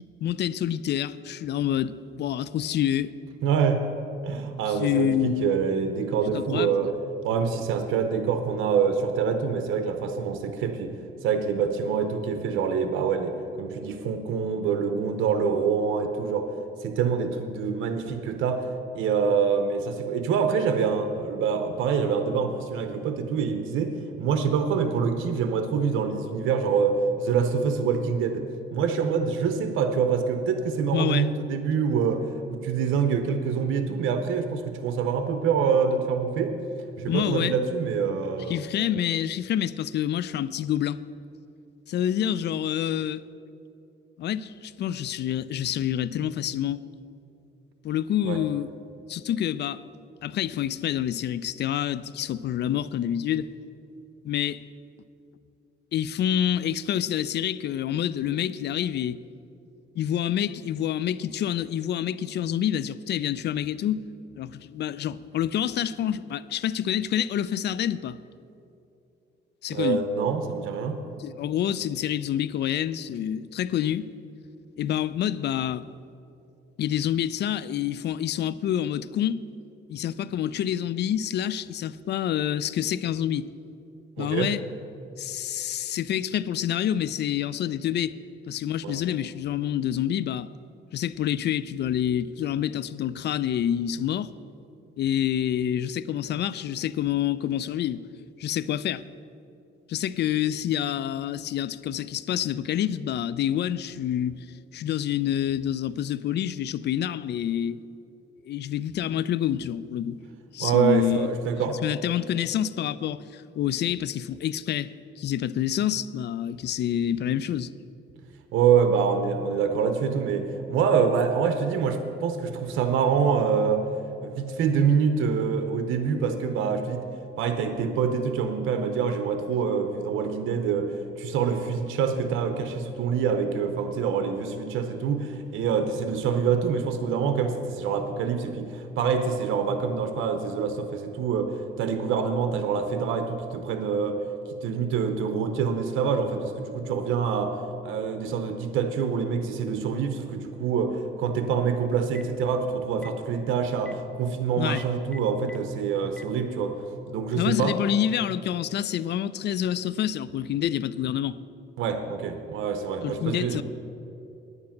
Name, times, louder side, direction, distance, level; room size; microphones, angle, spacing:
voice 1, 0.2-3.1 4.7-5.6 6.3-6.9 30.9-31.3 37.1-37.6 38.5-41.0 41.9-43.3 44.2-46.8 47.8-48.7 49.1-49.8 50.2-53.5 54.2-54.6 55.9-59.2 60.0-64.0 64.4-68.2 69.6-70.0 71.2-74.1 74.8-75.9 76.8-79.4 79.9-83.5 84.2-84.6 85.2-88.2 88.5-90.5 90.9-94.3 95.0-98.0 98.4-99.0 99.9-104.5 104.7-107.8 108.4-110.2 110.5-111.3 111.6-117.7 154.6-154.8 157.4-161.4 163.0-163.6, left 10 dB, 60° left, 0.4 m, -27 dB
voice 2, 3.4-3.9 4.2-6.9 7.2-10.9 11.2-16.5 16.8-18.7 18.9-36.6 37.0-38.6 48.3-48.4 69.7-71.0 84.2-84.6 88.8-89.0 110.6-111.8 118.5-123.9 124.2-127.1 127.4-144.2 144.6-147.6 147.8-156.8 157.1-157.8 161.8-163.6, right 6 dB, 85° right, 0.8 m, -26 dB
Telephone, 151.9-152.4 152.9-153.2 153.7-153.9 154.7-155.6 156.1-156.2, left 1 dB, 5° left, 0.6 m, -44 dB
9.8 x 9.5 x 5.8 m
cardioid pair, 90°, 20 cm